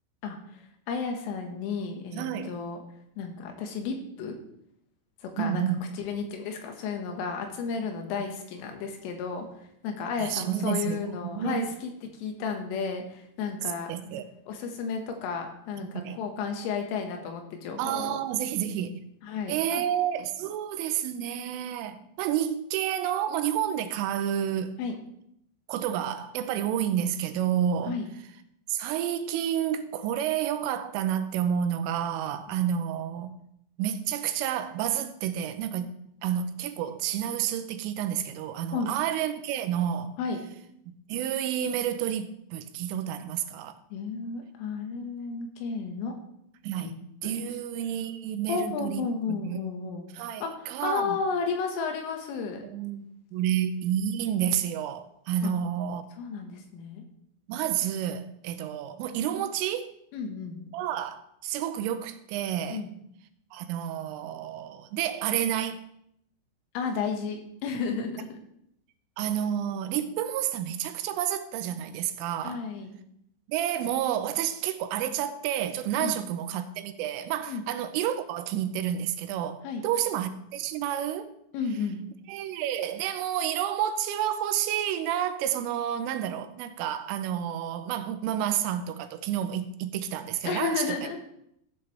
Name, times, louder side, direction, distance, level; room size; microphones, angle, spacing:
voice 1, 0.2-2.8 3.2-4.4 5.2-5.6 5.9-9.5 9.8-13.9 14.5-18.2 19.2-19.8 24.8-25.0 27.9-28.1 32.5-32.6 38.7-38.9 40.2-40.4 43.9-46.1 46.8-46.9 47.2-47.5 48.5-50.1 50.4-52.6 55.4-55.5 56.2-57.1 60.1-60.6 62.7-62.9 66.7-68.4 72.4-73.0 76.0-76.2 77.5-77.6 79.6-79.9 81.5-82.0 90.5-91.2, left 5 dB, 85° left, 4.0 m, -33 dB
voice 2, 2.1-2.6 5.4-5.8 10.2-11.6 13.9-14.3 15.9-16.2 17.8-19.0 19.5-24.8 25.7-28.0 28.7-33.4 33.8-40.2 41.1-43.8 46.6-49.6 50.1-51.2 52.7-56.0 57.5-59.9 60.7-62.8 63.5-65.8 69.2-72.6 73.5-81.3 82.3-91.0, right 10 dB, 90° right, 3.3 m, -30 dB
15.0 x 8.6 x 3.3 m
omnidirectional pair, 5.7 m